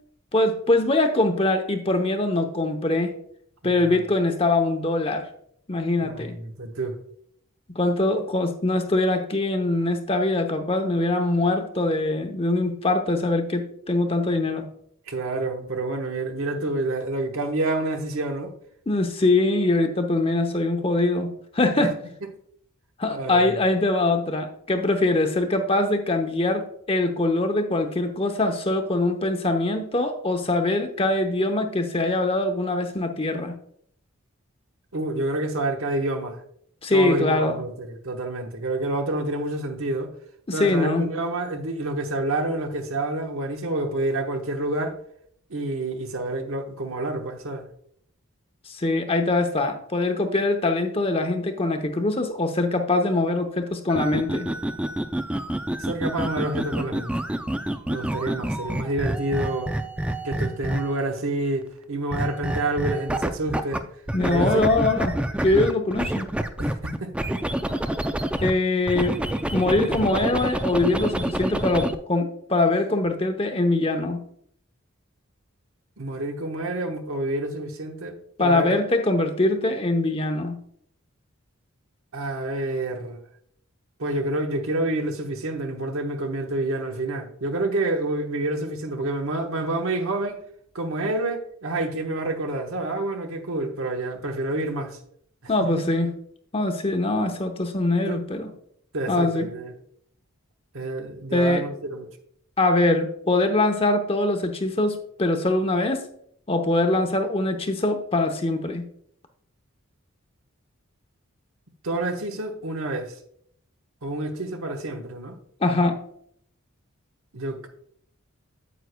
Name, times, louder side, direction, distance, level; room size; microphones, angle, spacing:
voice 1, 0.3-3.2 3.6-5.2 5.7-6.4 7.7-14.6 18.9-22.0 23.0-33.6 36.8-37.6 40.5-41.1 48.7-54.5 64.1-66.3 68.4-69.2 69.5-74.2 78.4-80.6 95.5-96.1 96.5-98.5 99.1-99.5 101.3-101.7 102.6-106.0 106.5-108.8 115.6-116.0, left 2 dB, 25° left, 0.8 m, -23 dB
voice 2, 3.6-4.0 6.0-7.0 15.1-18.5 21.8-21.9 23.1-23.5 34.9-36.4 36.9-40.1 40.5-45.0 45.5-47.7 55.8-57.1 57.9-59.7 60.2-63.8 64.3-64.6 66.6-67.1 76.0-78.8 82.1-83.2 84.0-90.4 90.7-95.0 95.8-95.9 98.1-98.2 98.9-99.7 100.7-102.1 111.8-113.2 114.0-115.4 117.3-117.7, right 2 dB, 75° right, 1.1 m, -28 dB
sound 1, 53.9-61.1 62.1-63.8 64.1-68.5 68.9-72.0, right 1 dB, 5° right, 0.3 m, -28 dB
9.2 x 8.1 x 2.2 m
head